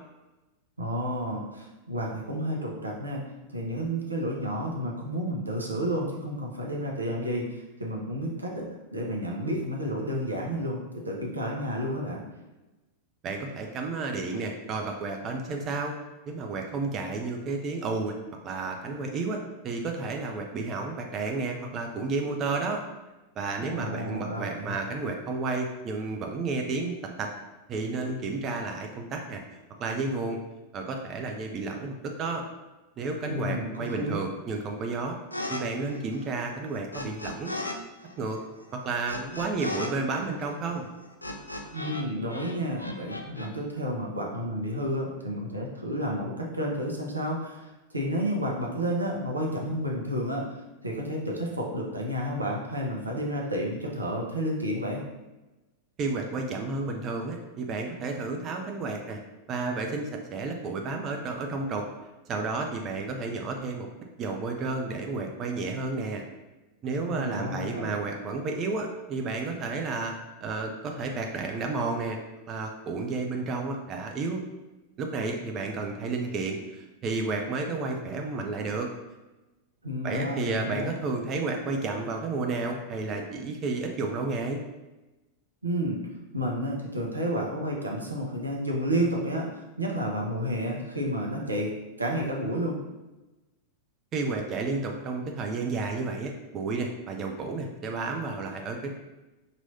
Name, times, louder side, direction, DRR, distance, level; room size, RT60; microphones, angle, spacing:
voice 1, 0.8-3.2 3.5-8.7 8.9-12.2 23.6-24.8 33.2-34.2 41.7-50.5 50.8-55.0 67.0-68.0 79.8-80.9 85.6-86.0 86.3-91.7 92.0-92.8, equal, 80° right, -1 dB, 0.8 m, -31 dB
voice 2, 13.2-15.9 16.3-18.2 18.4-22.8 23.4-27.3 27.7-29.4 29.8-30.4 30.7-32.4 33.0-35.2 35.5-37.5 38.2-38.4 38.7-40.9 56.0-59.2 59.5-61.9 62.3-63.9 64.2-66.2 66.8-70.1 70.4-72.2 72.5-74.4 75.0-78.9 80.0-84.6 94.1-99.0, right 3 dB, 30° right, 3 dB, 0.5 m, -31 dB
sound 1, 35.3-35.6 35.9-37.8 38.0-42.0 42.3-43.5, left 2 dB, 85° left, 0.4 m, -36 dB
5.3 x 3.0 x 2.7 m, 1.1 s
figure-of-eight pair, 90°, 0 cm